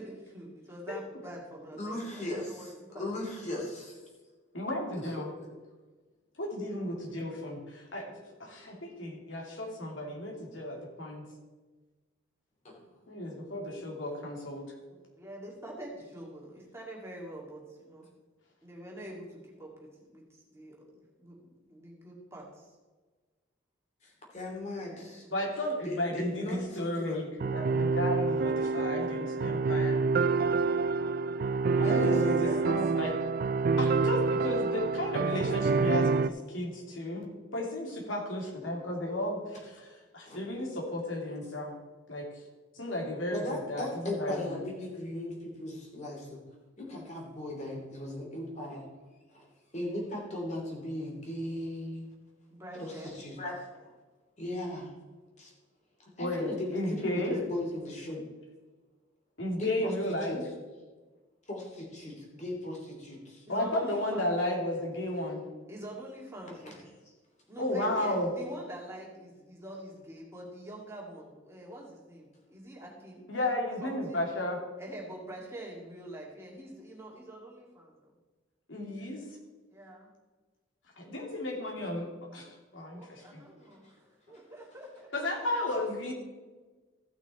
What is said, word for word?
It was that bad for her. Lucius. Lucius. He went to jail. What did he even go to jail for? I I think he, he had shot somebody. He went to jail at the point. Anyways, before the show got cancelled. Yeah, they started the show well. It started very well, but you know, they were not able to keep up with with the good, the good parts. They're mad. But I thought by the new story that the guy notified into the empire. Like, just because the kind of relationship he has with his kids too. But it seems super close to them because they all they really supported him. So like it seems like a very good dad. That's the empire that really creates people's lives. Look at that boy that was an empire. He later turned out to be a gay prostitute. Yeah. Wait, is gay? Boys in the show. Is gay in real life? Prostitute, gay prostitute. Oh, I thought the one that lied was the gay one. It's on OnlyFans. No, oh, wow. The one that lied is, is not is gay, but the younger one, uh, what's his name? Is he Akin? Yeah, his name is Basha. Uh, but Basha in real life, yeah, he's you know he's on OnlyFans. He is? Yeah. Didn't he make money on? Oh, interesting. Because I thought it was really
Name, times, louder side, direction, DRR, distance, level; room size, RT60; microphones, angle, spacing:
voice 1, 0.0-3.5 15.2-18.1 18.6-22.7 24.8-25.1 52.5-53.1 63.5-64.3 65.7-66.8 67.5-73.2 73.8-74.3 74.8-78.1 79.7-80.1 82.9-83.9 84.3-85.1, right 1 dB, 15° right, -3 dB, 2.2 m, -45 dB
voice 2, 1.7-4.0 5.0-5.5 12.6-12.9 24.0-25.3 25.8-27.2 31.8-32.6 40.2-40.4 43.3-46.4 46.8-48.8 49.3-49.5 49.7-52.1 52.8-53.9 54.4-54.9 55.4-55.5 56.2-58.2 59.6-59.9 60.2-60.4 61.5-63.5 66.6-66.7 83.2-83.3 83.6-83.9 84.3-84.4, left 1 dB, 35° left, -1 dB, 2.7 m, -37 dB
voice 3, 4.5-5.3 6.4-8.0 8.4-11.3 13.1-14.8 25.3-30.0 31.8-33.1 33.8-41.7 42.1-42.5 42.7-44.6 56.2-57.3 59.4-60.4 63.5-65.4 67.6-68.3 73.3-74.6 78.7-79.4 80.9-83.4 85.1-86.1, left 1 dB, 75° left, -1 dB, 2.7 m, -34 dB
sound 1, 27.4-36.3, right 4 dB, 45° right, 0.4 m, -27 dB
15.5 x 6.0 x 4.3 m, 1.3 s
head